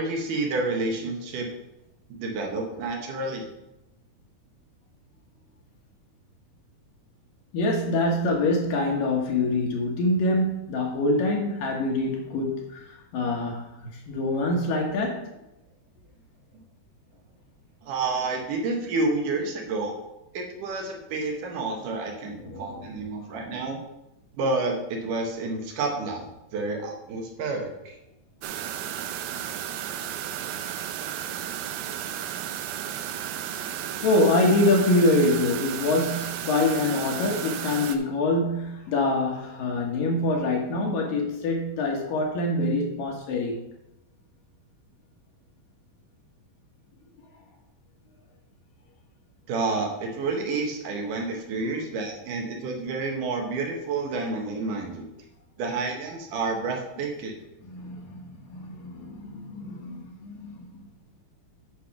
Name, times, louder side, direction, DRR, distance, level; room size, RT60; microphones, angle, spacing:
voice 1, 0.0-1.5 2.1-3.5 16.5-16.6 17.8-20.0 20.3-23.8 24.3-28.0 49.5-55.1 55.6-57.3, right 3 dB, 65° right, 2 dB, 2.7 m, -29 dB
voice 2, 7.5-15.3 22.3-23.0 34.0-43.6 57.7-60.8, left 2 dB, 70° left, 0 dB, 2.7 m, -25 dB
sound 1, 28.4-38.0, right 10 dB, 90° right, 2.6 m, -33 dB
7.9 x 5.8 x 5.8 m, 0.90 s
omnidirectional pair, 4.3 m